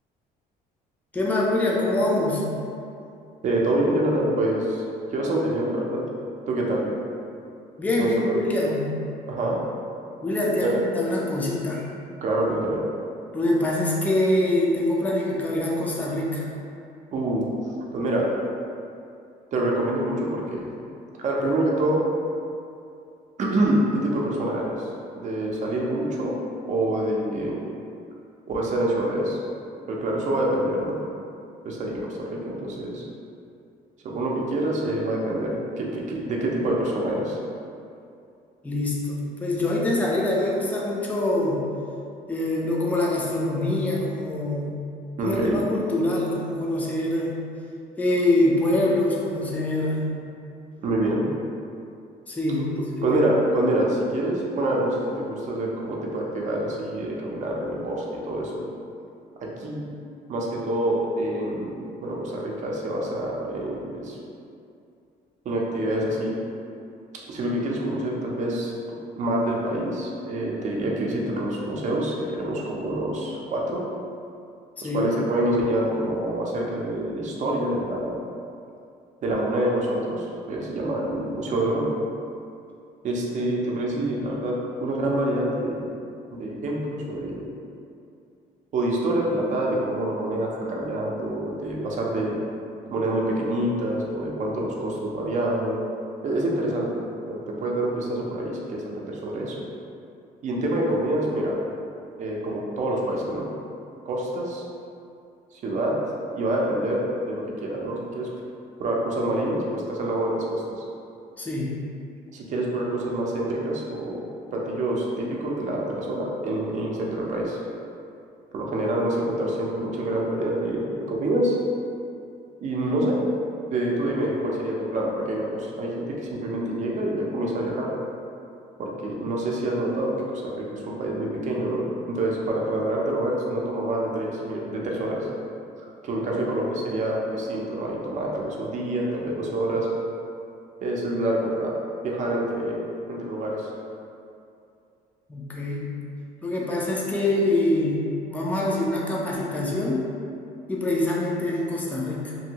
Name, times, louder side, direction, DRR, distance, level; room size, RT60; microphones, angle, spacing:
voice 1, 1.1-2.5 7.8-9.0 10.2-11.9 13.3-16.5 38.6-41.7 42.3-44.7 45.2-47.4 48.0-50.1 52.3-53.2 74.8-75.1 111.4-111.7 145.3-145.9 146.4-150.0 150.7-152.3, left 1 dB, 10° left, -4 dB, 0.4 m, -24 dB
voice 2, 3.4-4.8 5.1-6.0 6.5-6.9 8.0-8.4 9.3-9.6 10.6-10.9 12.2-12.8 17.1-17.5 17.9-18.3 19.5-20.7 21.2-22.0 23.4-24.7 25.1-26.4 26.6-27.5 28.5-29.4 29.9-31.0 31.6-33.0 34.0-37.4 45.2-45.6 50.8-51.3 53.0-58.6 59.6-59.8 60.3-61.7 62.0-64.2 65.4-66.3 67.3-68.7 69.2-73.8 74.9-78.2 79.2-81.9 83.0-84.6 84.8-85.9 86.4-87.5 88.7-92.4 92.9-95.8 96.2-99.5 100.4-101.6 102.2-103.5 104.1-104.6 105.5-105.9 106.3-108.3 108.8-110.8 112.3-114.2 114.5-117.6 118.5-121.6 122.6-123.2 123.7-127.9 128.8-130.1 130.6-135.3 136.0-139.9 140.8-142.8 143.1-143.7, right 1 dB, 45° right, -2 dB, 0.5 m, -26 dB
2.7 x 2.6 x 2.8 m, 2.5 s
cardioid pair, 110°, 17 cm